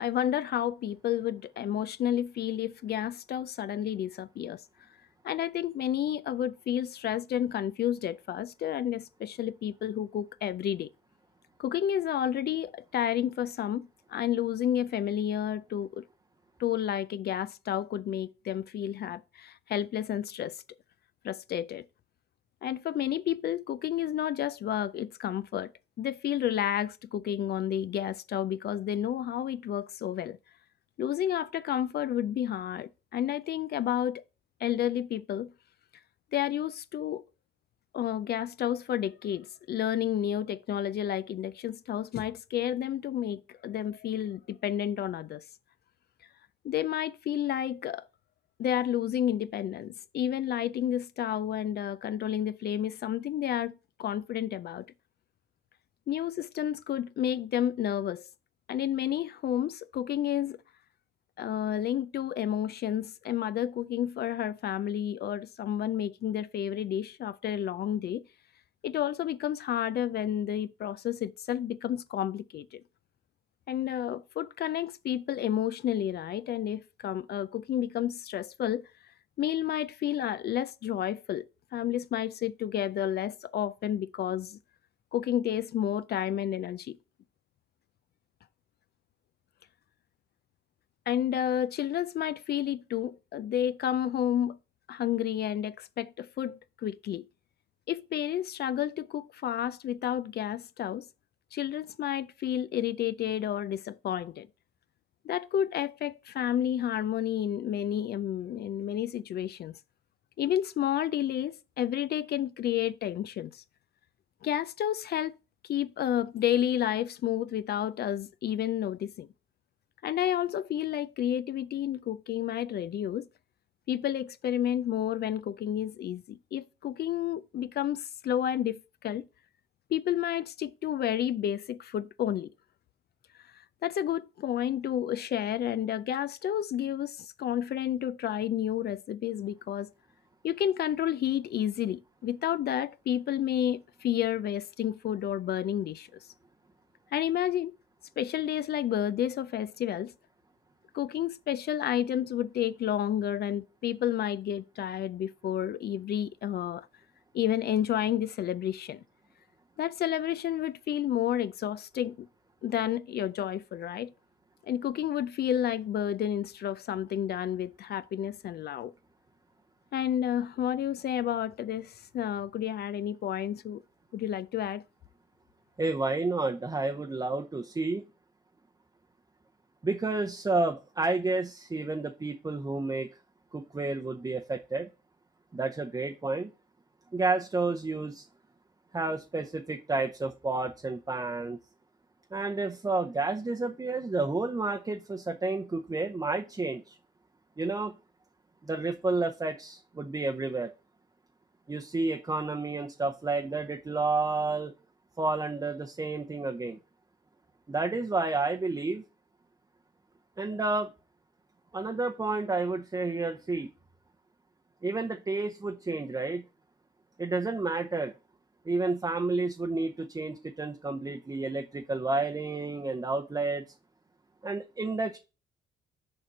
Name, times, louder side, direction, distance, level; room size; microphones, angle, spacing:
voice 1, 0.0-4.6 5.2-10.9 11.6-16.0 16.6-20.6 21.2-21.8 22.6-25.7 26.0-30.4 31.0-34.2 34.6-35.5 36.3-37.2 37.9-45.4 46.6-48.1 48.6-53.7 54.0-54.9 56.1-58.3 58.7-60.6 61.4-68.2 68.8-72.8 73.7-78.8 79.4-84.6 85.1-87.0 91.1-94.6 94.9-97.2 97.9-101.1 101.5-104.5 105.2-109.8 110.4-113.6 114.4-115.3 115.6-119.3 120.0-123.3 123.9-129.3 129.9-132.5 133.5-139.9 140.4-146.1 147.1-147.7 148.2-150.1 150.9-156.9 157.3-159.0 159.8-162.3 162.6-164.1 164.7-168.9 169.9-173.8 174.1-174.8, left 11 dB, 55° left, 0.4 m, -31 dB
voice 2, 175.8-178.0 179.8-183.1 183.5-184.9 185.5-186.5 187.1-188.3 188.9-191.6 192.3-197.0 197.6-197.9 198.6-200.7 201.7-204.7 205.2-206.8 207.7-209.0 210.4-210.9 211.7-213.7 214.8-216.4 217.2-218.1 218.7-223.6 224.4-225.2, right 3 dB, 20° right, 0.7 m, -30 dB
6.7 x 4.2 x 6.0 m
cardioid pair, 90°, 20 cm